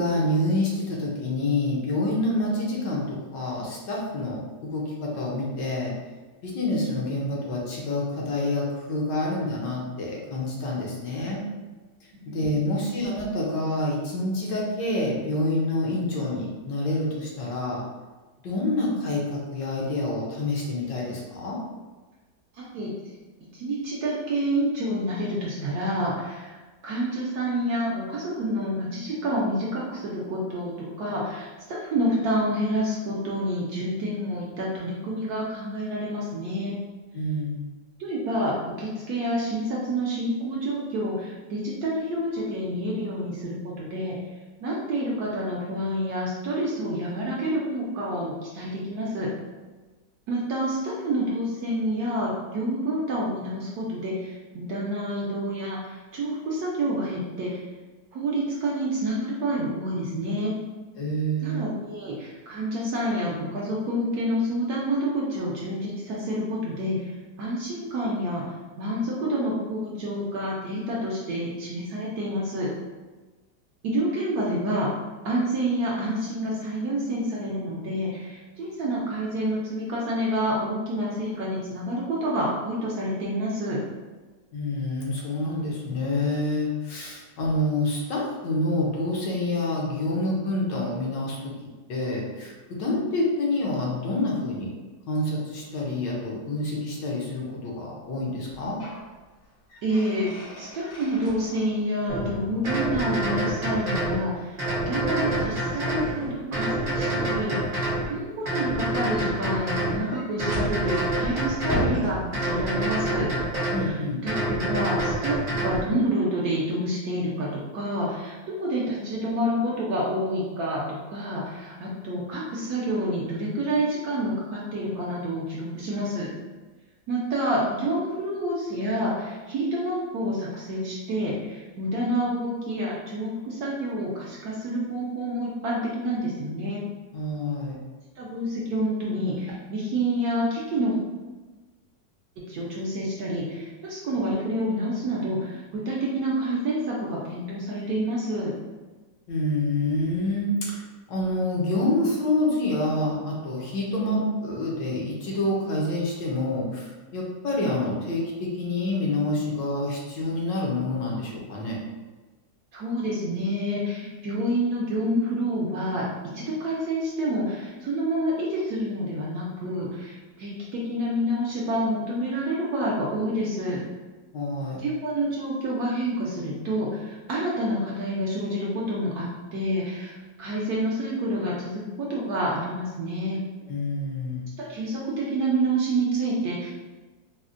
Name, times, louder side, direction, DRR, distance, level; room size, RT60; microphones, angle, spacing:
voice 1, 0.0-5.9 6.4-11.4 12.3-17.8 18.4-21.6 37.1-37.7 61.0-61.6 84.5-91.6 91.9-94.7 95.1-98.8 113.7-114.2 137.1-137.8 149.3-150.8 151.1-161.8 174.3-174.8 183.7-184.5, left 1 dB, 75° left, -3 dB, 1.3 m, -27 dB
voice 2, 12.2-12.8 22.5-22.9 23.6-26.6 26.8-36.7 38.0-38.5 38.8-44.2 44.6-49.3 50.3-57.6 58.1-60.6 61.4-68.4 68.8-72.7 73.8-74.9 75.2-83.8 99.8-104.6 104.9-113.3 113.8-120.8 121.1-126.3 127.1-136.8 138.2-141.0 142.5-148.5 162.7-166.0 166.3-173.8 174.8-183.4 184.6-186.7, right 1 dB, 70° right, -5 dB, 0.9 m, -28 dB
sound 1, 98.4-99.1 99.4-101.9 102.2-103.4 105.2-106.8 108.8-113.0, equal, 90° left, 1.8 m, -36 dB
sound 2, 102.1-102.2 102.6-104.2 104.6-106.1 106.5-108.0 108.4-110.0 110.4-111.9 112.3-113.8 114.3-115.8, right 1 dB, 50° right, 0.6 m, -27 dB
4.1 x 2.1 x 2.5 m, 1.3 s
omnidirectional pair, 2.0 m